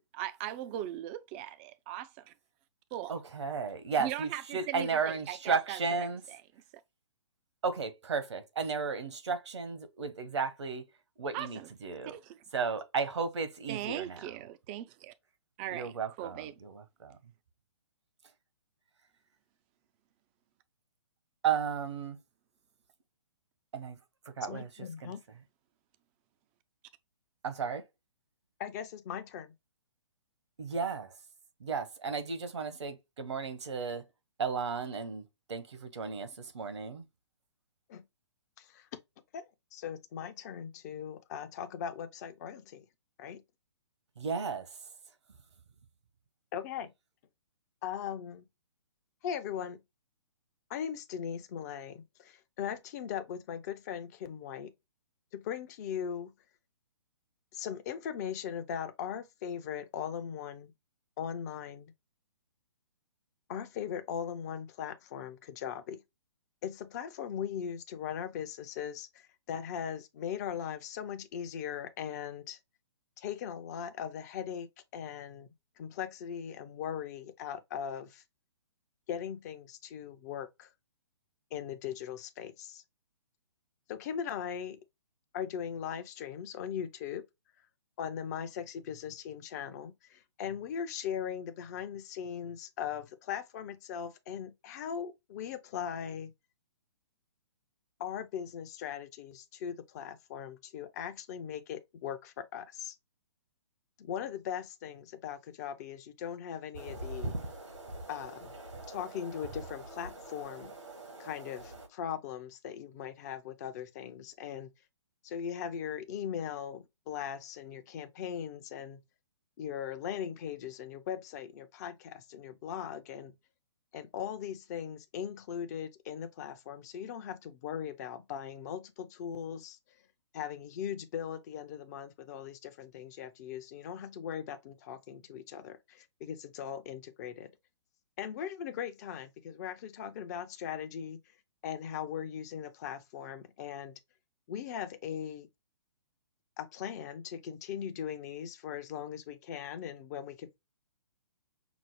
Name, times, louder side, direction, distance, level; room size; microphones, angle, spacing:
voice 1, 0.0-2.3 2.9-3.1 4.0-6.1 11.3-11.7 12.0-12.4 13.7-15.1 15.6-15.9 16.2-16.5, right 12 dB, 25° right, 0.4 m, -39 dB
voice 2, 3.1-6.2 7.6-10.9 11.2-12.2 12.5-14.3 15.7-17.2 21.4-22.2 23.7-24.0 24.2-25.1 27.4-27.9 30.6-31.2 31.6-34.0 34.4-37.1 44.2-44.8, right 5 dB, 65° right, 1.0 m, -34 dB
voice 3, 24.5-25.2 28.6-29.5 37.9-38.0 38.6-39.0 39.3-39.5 39.7-42.9 43.2-43.4 46.5-46.9 47.8-48.4 49.2-49.8 50.7-54.7 55.3-56.3 57.5-60.7 61.2-61.9 63.5-66.0 66.6-72.6 73.2-75.5 75.8-78.2 79.1-80.7 81.5-82.8 83.9-84.8 85.3-87.2 88.0-96.3 98.0-103.0 104.0-107.3 108.1-108.5 108.9-110.7 111.2-114.7 115.2-119.0 119.6-123.3 123.9-130.0 130.3-137.5 138.2-141.2 141.6-144.0 144.5-145.5 146.6-150.5, left 8 dB, 35° left, 0.6 m, -39 dB
sound 1, 106.7-111.9, right 2 dB, 85° right, 1.4 m, -43 dB
6.0 x 2.0 x 3.1 m
figure-of-eight pair, 130°, 15 cm